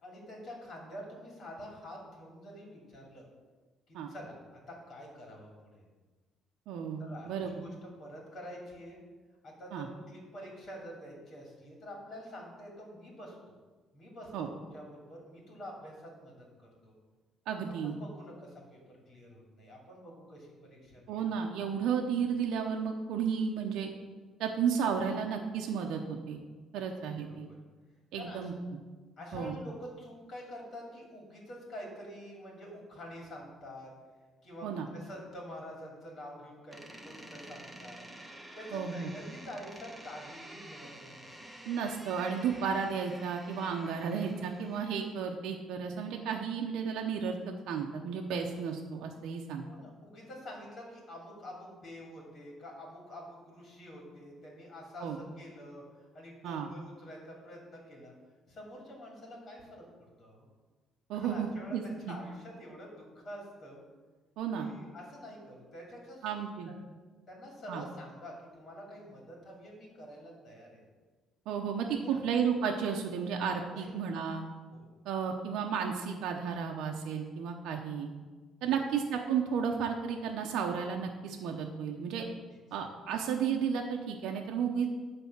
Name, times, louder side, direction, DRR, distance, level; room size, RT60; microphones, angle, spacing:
voice 1, 0.0-3.3 3.9-5.8 7.0-9.0 9.4-13.6 13.9-16.9 17.6-21.3 21.6-21.7 26.7-27.6 28.1-28.5 29.2-33.9 34.4-38.0 38.5-41.3 43.8-44.1 49.6-58.1 58.5-59.8 60.2-60.5 61.1-63.8 64.5-66.3 66.7-66.8 67.3-70.8 71.9-72.2 73.7-74.0 74.7-74.8 78.7-78.9 82.2-82.3, equal, 40° left, -2 dB, 2.7 m, -47 dB
voice 2, 6.7-7.5 9.7-9.9 14.3-14.5 17.5-17.9 21.1-23.9 24.4-26.4 26.7-27.5 28.1-28.5 29.3-29.5 34.6-34.9 38.7-39.1 41.6-49.7 55.0-55.2 56.4-56.7 61.1-62.2 64.4-64.7 66.2-66.7 67.7-67.8 71.5-74.4 75.0-78.1 78.6-82.2 82.7-84.9, right 6 dB, 80° right, 2 dB, 0.7 m, -33 dB
Door, 36.7-45.2, right 1 dB, 5° right, 1.0 m, -50 dB
10.0 x 3.5 x 7.2 m, 1.4 s
cardioid pair, 130°, 0 cm